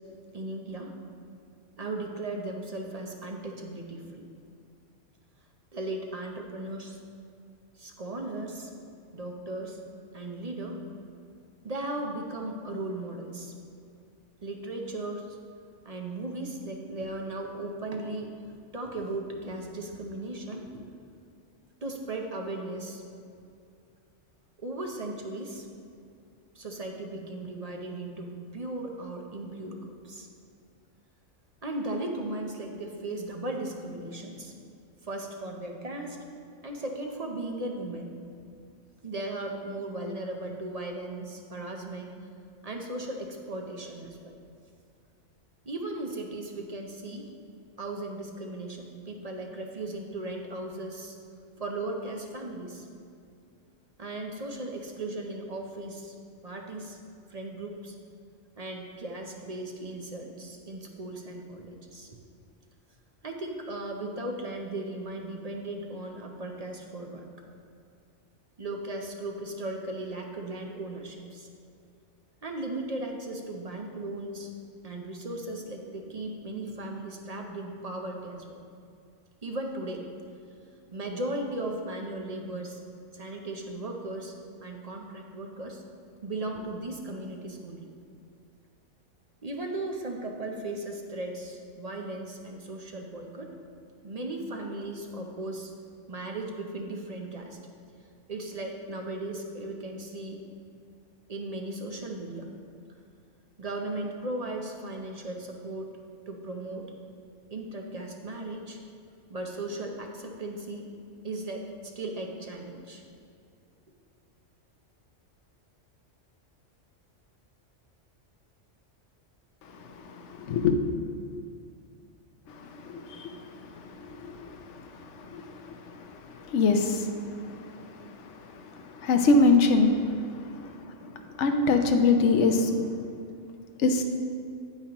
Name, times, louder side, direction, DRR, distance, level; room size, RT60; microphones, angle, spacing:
voice 1, 0.3-0.9 1.8-4.2 5.7-7.0 7.8-8.7 9.1-9.8 10.1-10.8 11.6-13.5 14.4-15.4 15.8-18.3 18.7-20.7 21.8-23.0 24.6-25.7 26.5-30.3 31.6-34.5 35.0-36.2 36.6-38.1 39.0-42.2 42.6-44.2 45.7-47.3 47.8-51.2 51.6-52.9 54.0-56.1 56.4-57.0 57.3-58.0 58.6-62.1 63.2-67.3 68.6-71.5 72.4-74.5 74.8-78.6 79.4-80.1 80.9-82.8 83.1-84.3 84.6-85.8 86.2-87.9 89.4-93.5 94.0-95.7 96.1-97.6 98.3-100.4 101.3-102.5 103.6-105.9 106.3-106.9 107.5-108.8 109.3-110.9 111.2-113.0, right 2 dB, 40° right, 2 dB, 0.6 m, -36 dB
voice 2, 119.8-120.7 122.5-132.8 133.8-134.0, left 3 dB, 75° left, 5 dB, 0.9 m, -26 dB
8.8 x 8.7 x 2.9 m, 2.4 s
omnidirectional pair, 1.3 m